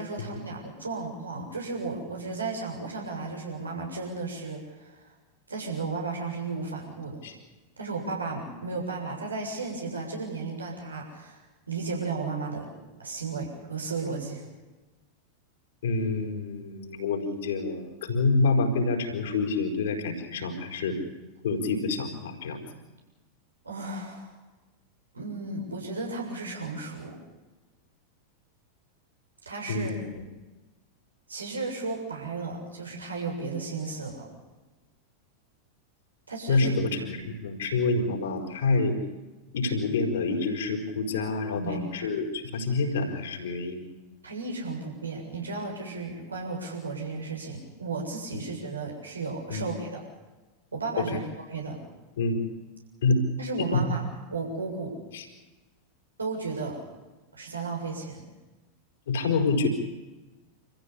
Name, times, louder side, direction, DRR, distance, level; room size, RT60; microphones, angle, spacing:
voice 1, 0.0-5.1 5.5-7.2 7.8-12.7 13.0-14.4 23.6-24.4 25.1-27.1 29.5-30.1 31.3-34.3 36.3-36.7 41.5-41.8 44.2-50.0 50.7-51.2 51.5-51.8 53.4-54.0 54.3-55.0 56.2-56.8 57.3-58.2, right 3 dB, 75° right, -1 dB, 7.3 m, -34 dB
voice 2, 15.8-21.0 21.4-22.7 29.7-30.2 36.5-39.0 39.5-43.9 48.3-48.4 49.5-49.7 51.0-51.2 52.2-52.4 53.0-53.2 53.6-53.9 55.1-55.2 59.1-59.7, left 3 dB, 60° left, 3 dB, 5.1 m, -27 dB
27.5 x 15.5 x 8.6 m, 1.2 s
figure-of-eight pair, 90°, 0 cm